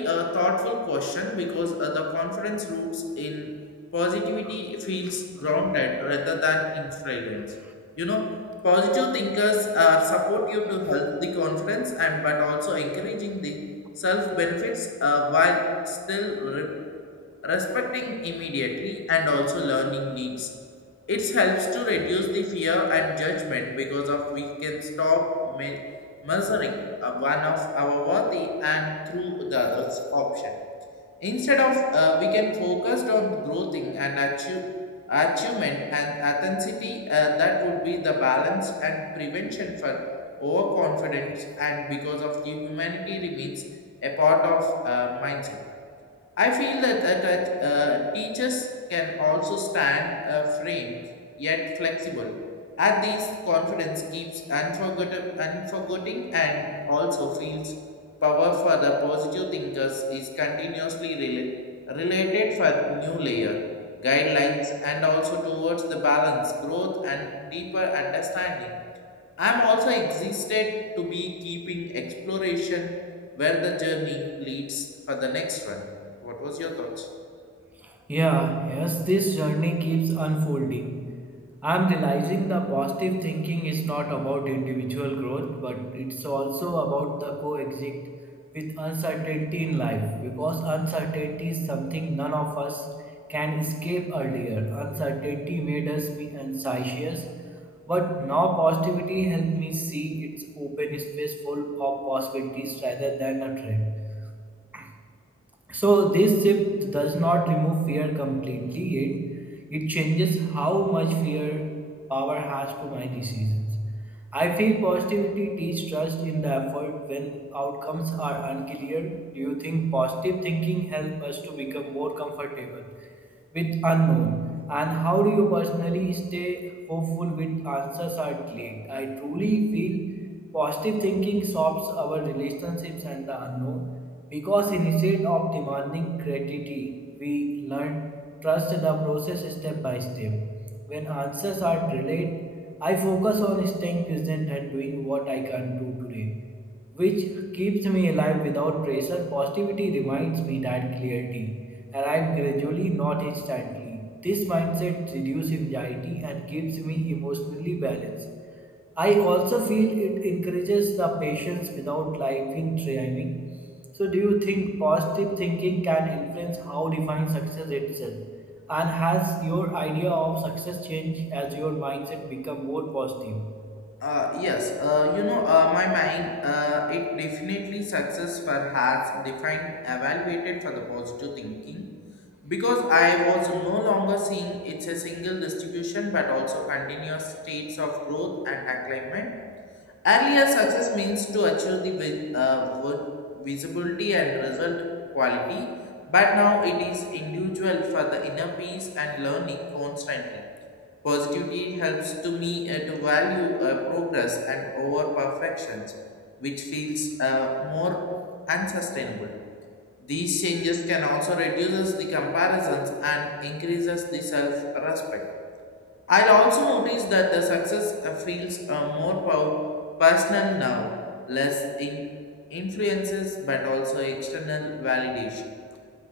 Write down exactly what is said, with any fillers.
a thoughtful question because uh, the confidence roots in positivity feels grounded rather than influence. You know, positive thinkers uh, support you to help the confidence and but also encouraging the self benefits uh, while still re- respecting immediately and also learning needs. It helps to reduce the fear and judgment because of we can stop me- measuring uh, one of our worthy and through the other's option. Instead of uh, we can focus on growing and achieve achievement and authenticity uh, that would be the balance and prevention for overconfidence and because of the humanity remains a part of uh, mindset. I feel that, that, that uh, teachers can also stand a frame yet flexible. At this confidence keeps unforgettable, unforgetting and also feels power for the positive thinkers is continuously rela- related for new layer guidelines and also towards the balance growth and deeper understanding. I'm also existed to be keeping exploration where the journey leads for the next one. What was your thoughts? Yeah, as this journey keeps unfolding, I'm realizing the positive thinking is not about individual growth, but it's also about the coexist with uncertainty in life because uncertainty is something none of us can escape earlier. Uncertainty made us be anxious, but now positivity helped me see its open space full of possibilities rather than a threat. So this shift does not remove fear completely. It, it changes how much fear power has to my decisions. I feel positivity teach trust in the effort when outcomes are unclear. Do you think positive thinking help us to become more comfortable with unknown? And how do you personally stay hopeful with answers are late? I truly feel positive thinking solves our relationships and the unknown because instead of demanding gratitude, we learn trust the process step by step. When answers are delayed, I focus on staying present and doing what I can do today, which keeps me alive without pressure. Positivity reminds me that clarity arrives gradually, not instantly. This mindset reduces anxiety and keeps me emotionally balanced. I also feel it encourages the patience without life driving. So, do you think positive thinking can influence how define success itself? And has your idea of success changed as your mindset become more positive? Uh, yes, uh, you know, uh, my mind, uh, it definitely success for has defined, evaluated for the positive thinking because I was no longer seeing it's a single distribution but also continuous states of growth and alignment. Earlier success means to achieve the vi- uh, vi- visibility and result quality, but now it is individual for the inner peace and learning constantly. Positivity helps to me uh, to value uh, progress and over perfections, which feels uh, more unsustainable. These changes can also reduce the comparisons and increases the self-respect. I'll also notice that the success uh, feels uh, more pow- personal now, less in influences but also external validation.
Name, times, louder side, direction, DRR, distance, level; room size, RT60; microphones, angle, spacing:
voice 1, 0.0-3.5 3.9-7.4 8.0-8.4 8.6-13.7 14.0-16.7 17.4-20.5 21.1-25.8 26.2-30.5 31.2-34.6 35.1-40.0 40.4-43.5 44.0-45.6 46.4-51.0 51.4-52.4 52.8-57.7 58.2-61.5 61.9-63.6 64.0-68.7 69.4-72.9 73.4-75.9 76.2-77.1 174.0-181.9 182.4-189.3 190.0-193.0 193.4-194.8 195.1-195.7 196.1-200.4 201.0-205.8 206.4-208.1 208.5-209.3 210.1-215.2 216.1-219.6 220.0-221.0 221.3-222.0 222.5-225.4, left 3 dB, 60° left, 4 dB, 0.7 m, -25 dB
voice 2, 5.4-5.8 10.7-11.0 78.1-81.2 81.6-88.0 88.5-92.9 93.3-97.4 97.9-104.2 104.7-104.9 105.7-111.8 112.1-114.0 114.3-122.8 123.5-130.3 130.5-133.9 134.3-138.1 138.4-142.5 142.8-146.5 146.9-151.6 151.9-158.3 159.0-163.5 164.0-168.3 168.7-173.6, right 2 dB, 10° right, 5 dB, 0.6 m, -26 dB
12.5 x 4.6 x 4.6 m, 2.3 s
head